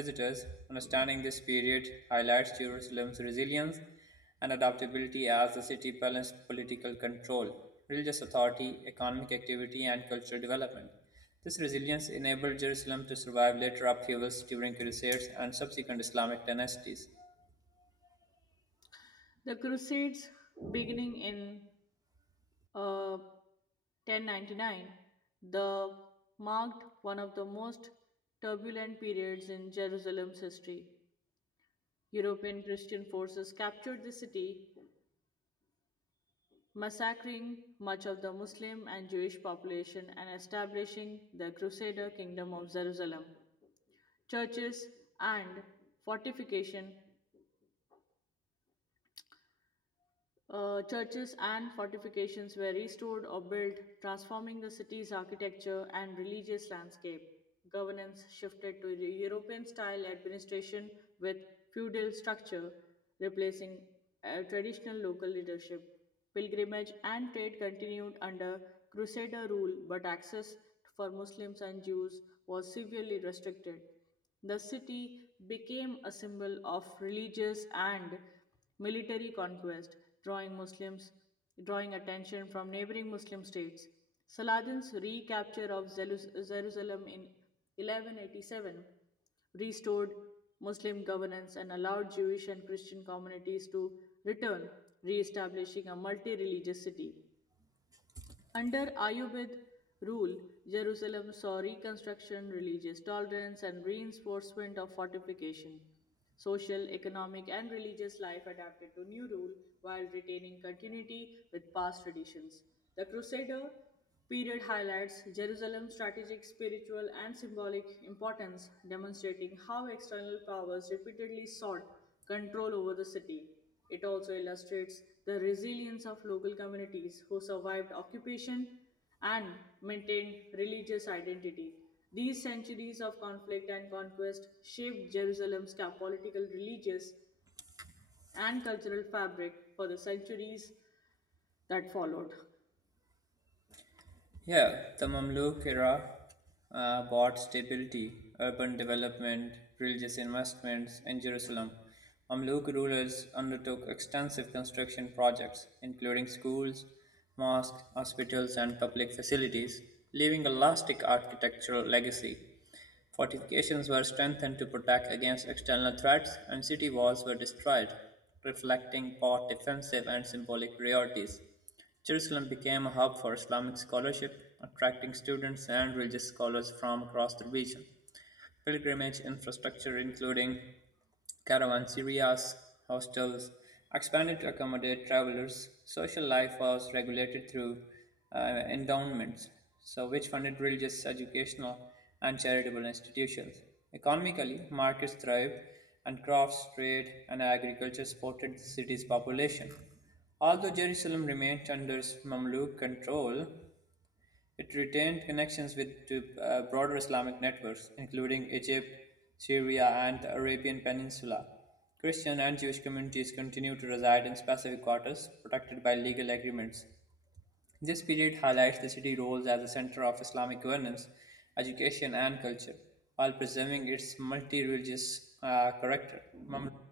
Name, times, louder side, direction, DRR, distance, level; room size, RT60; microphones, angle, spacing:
voice 1, 0.0-4.1 4.4-7.6 7.9-10.9 11.5-17.1 20.6-20.9 144.5-146.1 146.7-149.5 149.8-151.7 152.0-156.8 157.4-159.8 160.1-162.4 162.7-162.9 163.2-167.9 168.4-171.4 172.0-174.3 174.6-177.8 178.1-180.6 181.5-182.6 182.9-188.0 188.3-189.5 189.8-191.8 192.2-193.5 193.9-195.6 196.1-199.9 200.4-203.5 204.6-208.9 209.4-211.5 212.0-216.8 217.8-222.8 223.2-226.7, right 1 dB, 20° right, 6 dB, 3.7 m, -34 dB
voice 2, 18.9-21.6 22.7-23.2 24.1-24.9 25.4-26.0 26.4-26.8 27.0-27.8 28.4-30.9 32.1-34.9 36.7-43.3 44.3-44.9 45.2-45.7 46.1-46.9 50.5-57.2 57.7-60.9 61.2-61.4 61.7-62.7 63.2-63.8 64.2-65.8 66.3-68.6 68.9-70.5 71.0-72.2 72.5-73.8 74.4-75.1 75.4-78.2 78.8-79.9 80.2-81.1 81.6-83.9 84.3-87.3 87.8-88.9 89.5-90.1 90.6-93.9 94.2-94.7 95.0-97.1 98.5-99.6 100.0-105.8 106.4-109.6 109.8-112.6 113.0-113.7 114.3-121.8 122.3-123.5 123.9-125.0 125.3-128.7 129.2-131.7 132.1-137.1 138.3-140.7 141.7-142.4, left 4 dB, 20° left, 2 dB, 4.1 m, -40 dB
29.5 x 22.0 x 8.1 m, 0.76 s
cardioid pair, 90°, 20 cm